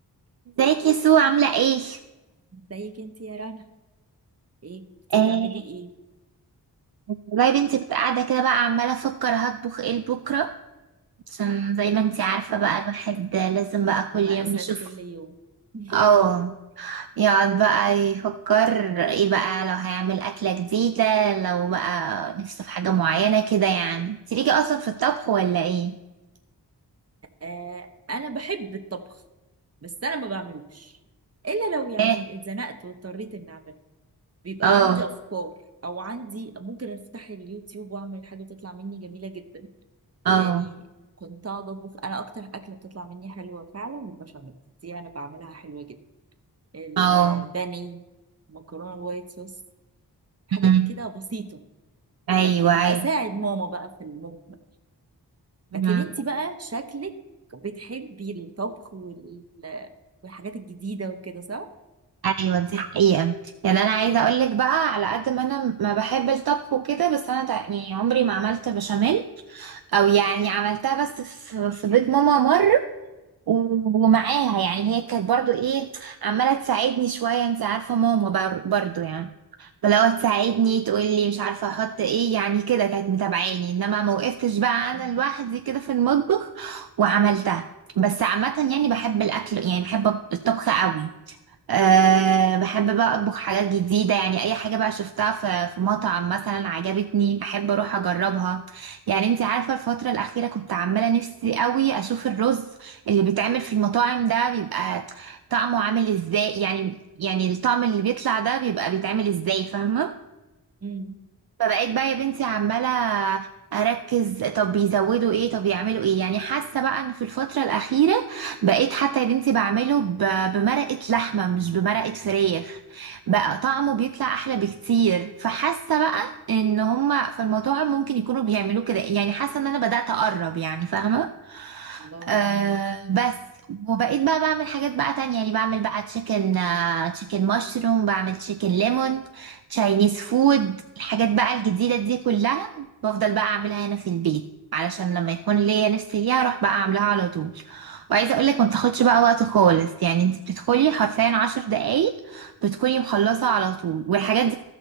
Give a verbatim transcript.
ازيك يا سو عاملة ايه؟ ازيك انت يا رنا؟ ايه بتعملي آه. ايه؟ والله يا بنتي كنت قاعدة كده بقى عمالة افكر هطبخ ايه لبكرة. عشان زي ما انتي عارفة بقى الواحد لازم بقى كل يوم مأساة كل يشوف. يوم. اه. يقعد بقى يفكر ايه بقى لو هيعمل أكلة جديدة، لو بقى نفسه في حاجة معينة كده. يعني انتي ليكي اصلا في الطبخ ولا ايه؟ آه انا بحب الطبخ، بس انا ما بعملوش الا لو يعني ايه. اتزنقت واضطريت اني اعمله. بيبقى عندي اه. افكار او عندي ممكن افتح اليوتيوب واعمل حاجه تطلع مني جميله جدا. اه. ويعني كنت اقعد اطبخ. انا اكتر اكله بتطلع مني حلوه فعلا البشاميل، دي انا بعملها حلوه جدا. اه. البانيه، مكرونه الوايت صوص، حاجات كده أمم. بسيطه. ايوه لكن ايوه. بساعد ماما بقى في المجمل. لكن انت أمم. بقى شكلك بتحبي الطبخ وال... والحاجات الجديدة وكده، صح؟ ايوه دي حقيقة. يعني انا عايزة اقولك بقى على قد ما انا ما بحب الطبخ وكده، بس انا تع- يعني عمري ما عملت بشاميل. او يعني عملتها بس في في بيت ماما مرة. و- ومعاها يعني هي كانت برضو ايه، عمالة تساعدني شوية. انت عارفة ماما بر- برضو يعني. فلو تساعدني تقولي مش عارفة احط ايه يعني كده، كانت متابعاني. انما ما وقفتش بقى انا لوحدي كده في المطبخ وعملتها. بس عامة يعني بحب الاكل، يعني بحب الطبخ قوي. أه بحب بقى أطبخ حاجات جديدة. يعني أي حاجة بقى شفتها في في مطعم مثلا عجبتني أحب أروح أجربها. يعني أنت عارفة الفترة الأخيرة كنت عمالة نفسي قوي أشوف الرز اللي بيتعمل في المطاعم ده بيبقى طعمه عامل إزاي. يعني يعني الطعم اللي بيطلع ده بيبقى بيتعمل إزاي، فاهمة؟ امم. فبقيت بقى يا بنتي عمالة أركز، طب بيزودوا إيه، طب يعملوا إيه. يعني حاسة بقى إن في الفترة الأخيرة بقيت حتى يا بنتي بعمله ب- بمرقة لحمة مش بمرقة فراخ. بقى طعمه بيطلع أحلى بكتير. فحاسة بقى إن هما في المطاعم ممكن يكونوا بيعملوه كده. يعني حاسة إن أنا بدأت أقرب، يعني فاهمة؟ الله. آه بس. وبقيت بقى بعمل حاجات بقى تانية. يعني بعمل بقى تشيكن آه تشيكن مشروم، بعمل تشيكن ليمون، تشاينيز فود. الحاجات بقى الجديدة دي كلها بفضل بقى أعملها هنا في البيت، علشان لما يكون ليا نفسي ليها أروح بقى أعملها على طول. وعايزة أقولك ما تاخدش بقى وقت خالص. يعني انت بتدخلي حرفيا عشر دقايق بتكوني مخلصة على طول. والحاجات دي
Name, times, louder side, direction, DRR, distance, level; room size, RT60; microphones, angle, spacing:
voice 1, 0.6-2.0 5.1-5.6 7.1-10.5 11.3-14.9 15.9-26.0 32.0-32.2 34.6-35.0 40.2-40.7 47.0-47.5 50.5-50.9 52.3-53.1 55.7-56.1 62.2-63.4 63.6-72.8 73.5-79.3 79.6-87.7 88.0-91.4 91.7-110.1 111.6-133.4 133.7-144.5 144.7-154.5, right 8 dB, 65° right, 9 dB, 0.5 m, -23 dB
voice 2, 2.5-3.6 4.6-4.8 5.3-5.9 14.1-15.3 15.7-15.9 27.4-29.2 29.8-31.0 31.4-33.7 34.4-35.5 35.8-39.7 40.3-40.8 41.2-44.5 44.8-46.0 46.7-48.0 48.5-49.5 50.5-51.6 52.4-54.6 55.7-57.1 57.5-59.9 60.2-61.7 74.5-74.8 84.9-85.2 110.8-111.2 132.0-132.4, right 4 dB, 35° right, 8 dB, 0.9 m, -34 dB
15.0 x 5.8 x 4.0 m, 1.1 s
wide cardioid pair, 70°, 41 cm